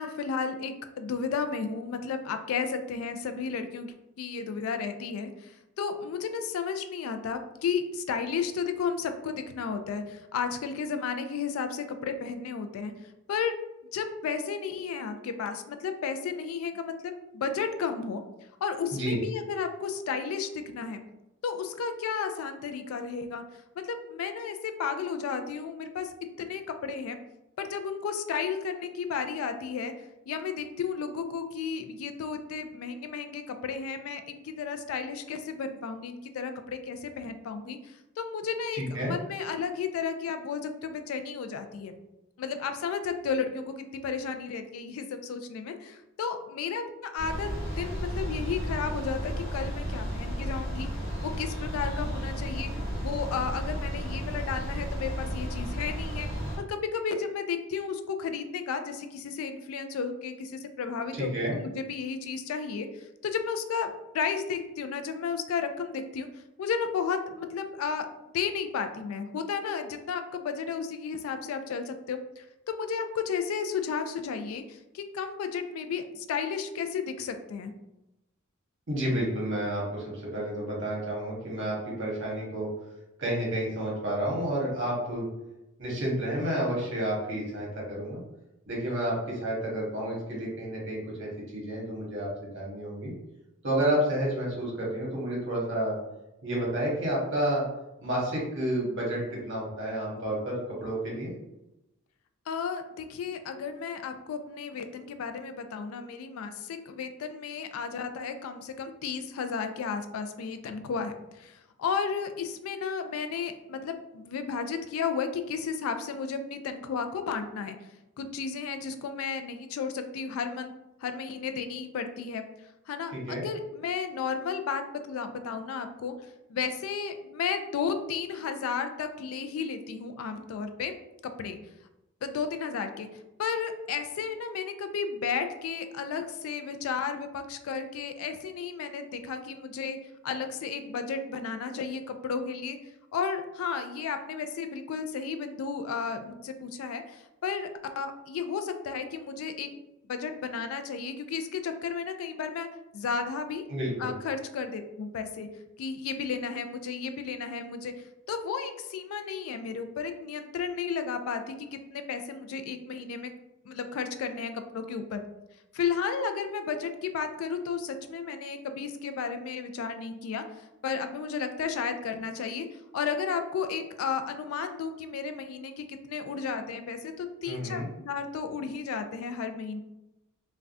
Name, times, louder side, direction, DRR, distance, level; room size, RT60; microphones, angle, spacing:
voice 1, 0.0-3.9 4.2-12.9 13.3-13.5 13.9-18.2 18.6-21.0 21.4-23.4 23.8-27.2 27.6-41.9 42.4-50.9 51.2-52.7 53.0-63.9 64.1-66.3 66.6-68.1 68.3-77.7 102.5-117.8 118.2-120.7 121.0-122.4 122.9-126.1 126.5-130.9 131.4-131.6 132.2-133.1 133.4-140.0 140.2-142.8 143.1-147.7 148.0-149.7 150.1-152.7 152.9-153.6 154.0-155.5 155.8-157.9 158.3-163.3 163.7-165.2 165.7-170.4 170.8-172.7 172.9-179.8, left 6 dB, 75° left, 8 dB, 0.3 m, -33 dB
voice 2, 38.8-39.1 61.1-61.5 78.9-82.7 83.2-85.2 85.8-88.2 88.7-93.1 93.6-95.9 96.4-97.6 98.0-101.3 123.1-123.4 153.7-154.1 177.5-177.8, right 1 dB, 60° right, -4 dB, 1.1 m, -30 dB
sound 1, 47.2-56.6, equal, 45° left, 1.0 m, -33 dB
3.3 x 2.2 x 2.5 m, 0.95 s
head